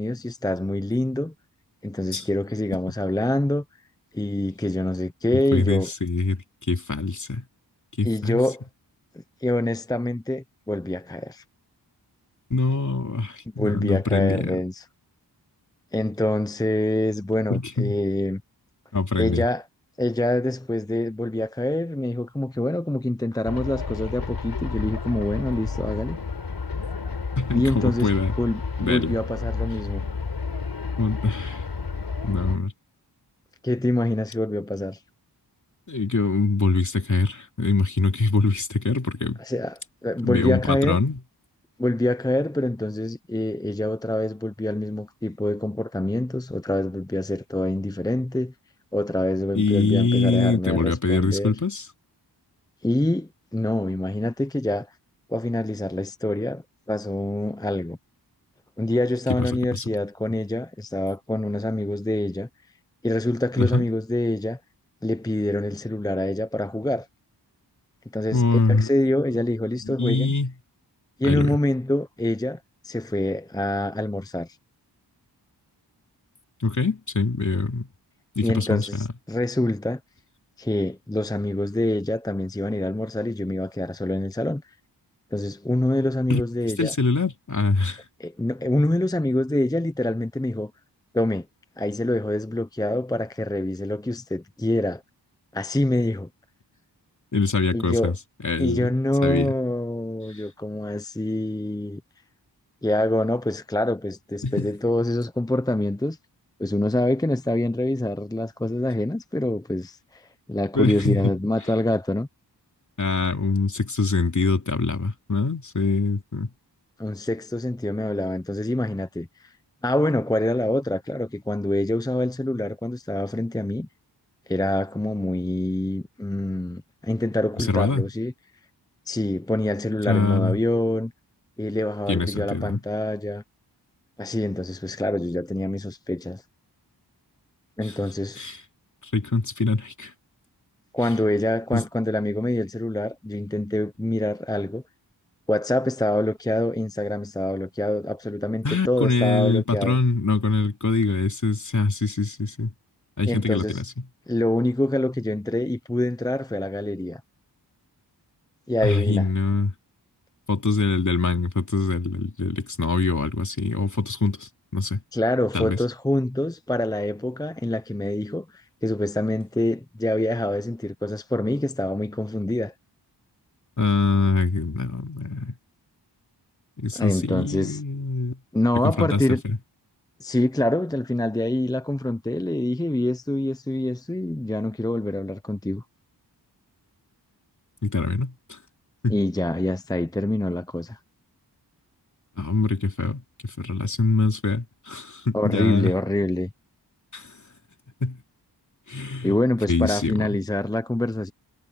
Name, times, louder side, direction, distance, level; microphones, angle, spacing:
voice 1, 0.0-1.3 1.8-3.6 4.1-5.9 8.0-8.6 9.1-11.4 13.6-14.8 15.9-18.4 19.2-19.6 20.0-26.2 27.5-28.1 28.4-30.0 33.6-35.0 39.4-41.0 41.8-48.5 48.9-51.5 52.8-54.9 55.3-56.6 56.9-58.0 58.8-62.5 63.0-64.6 65.0-67.1 68.1-70.3 71.2-72.6 72.8-74.5 78.4-80.0 80.6-84.6 85.3-86.9 88.2-90.7 91.1-91.5 91.8-95.0 95.5-96.3 97.7-98.1 98.6-102.0 102.8-106.2 106.6-112.3 117.0-119.5 119.8-123.9 124.5-128.3 129.1-131.1 131.6-133.4 134.2-136.4 137.8-138.4 140.9-144.8 145.5-150.0 153.2-153.8 154.3-157.2 158.7-159.3 165.1-172.7 176.9-177.8 178.5-179.4 180.2-185.8 189.1-191.0 195.3-196.5 199.2-201.3, left 1 dB, 10° left, 0.8 m, -25 dB
voice 2, 5.3-6.4 6.7-7.4 8.0-8.4 12.5-14.6 17.5-18.0 18.9-19.4 27.4-28.3 28.8-29.1 31.0-31.6 32.2-32.7 35.9-39.4 40.2-41.2 49.5-51.8 59.4-59.8 63.6-63.8 68.3-68.9 69.8-70.5 71.2-71.6 76.6-77.9 78.3-79.1 86.3-86.4 86.8-88.0 97.3-98.1 98.4-99.0 99.2-99.5 104.4-104.7 110.7-111.3 113.0-116.5 127.7-128.1 130.1-130.6 132.1-132.8 137.8-137.9 138.4-138.6 139.1-140.1 141.7-141.8 148.6-152.7 153.2-154.1 158.8-159.7 160.5-165.0 165.5-165.8 173.8-175.5 176.8-178.4 178.8-179.6 187.8-188.6 189.0-189.2 192.4-195.9 197.1-197.3 198.0-198.2 198.9-199.3 199.7-200.3, left 3 dB, 45° left, 3.2 m, -24 dB
sound 1, 23.5-32.6, left 5 dB, 70° left, 4.7 m, -31 dB
wide cardioid pair, 95°, 41 cm